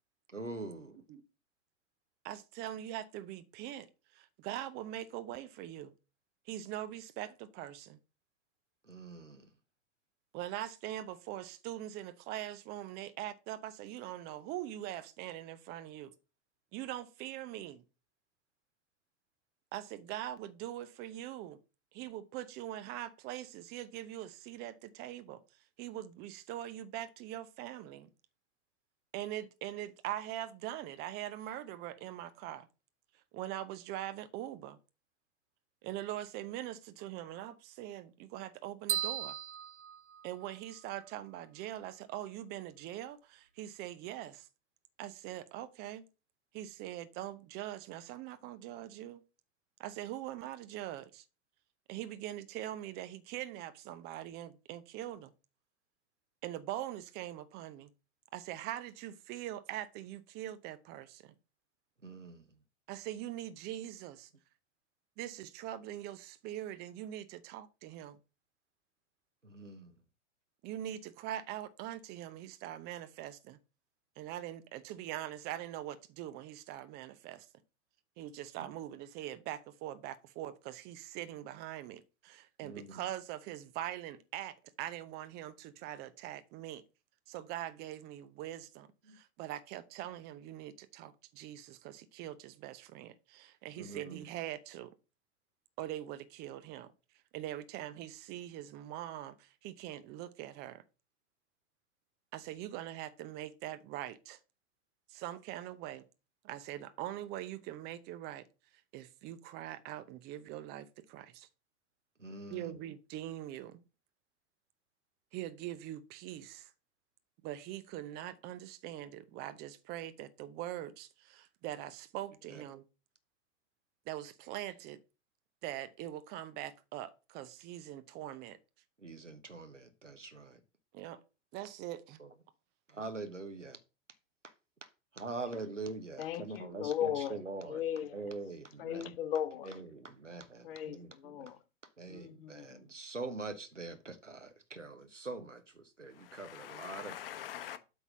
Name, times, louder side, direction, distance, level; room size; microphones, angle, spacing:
voice 1, 0.3-1.0 8.9-9.5 62.0-62.4 69.4-69.9 82.6-82.9 89.1-89.2 93.8-94.2 112.2-112.8 122.5-122.6 129.0-130.6 132.2-132.3 132.9-133.8 135.1-137.8 138.1-139.1 139.6-141.5 142.0-147.1, right 3 dB, 90° right, 1.1 m, -44 dB
voice 2, 2.2-5.9 6.5-8.0 10.3-16.1 16.7-17.8 19.7-21.6 21.9-28.1 29.1-32.7 33.3-34.8 35.8-39.4 40.2-44.5 45.0-46.1 46.5-49.2 49.8-51.2 51.9-55.3 56.4-57.9 58.3-61.3 62.9-64.3 65.2-68.2 70.6-73.6 74.2-77.5 78.2-86.8 87.3-94.9 95.8-96.9 97.3-100.8 102.3-104.4 105.1-106.0 106.4-108.5 108.9-111.5 112.5-113.8 115.3-116.7 117.4-122.8 124.1-125.0 125.6-128.6 130.9-131.2 131.5-132.2, right 13 dB, 25° right, 0.8 m, -42 dB
sound 1, 38.9-40.8, right 10 dB, 70° right, 0.8 m, -37 dB
voice 3, 136.2-137.4 137.7-138.2 138.8-139.7 140.6-141.6 142.1-142.9 146.1-147.8, left 9 dB, 50° left, 1.0 m, -38 dB
8.1 x 3.6 x 5.6 m
figure-of-eight pair, 100°, 36 cm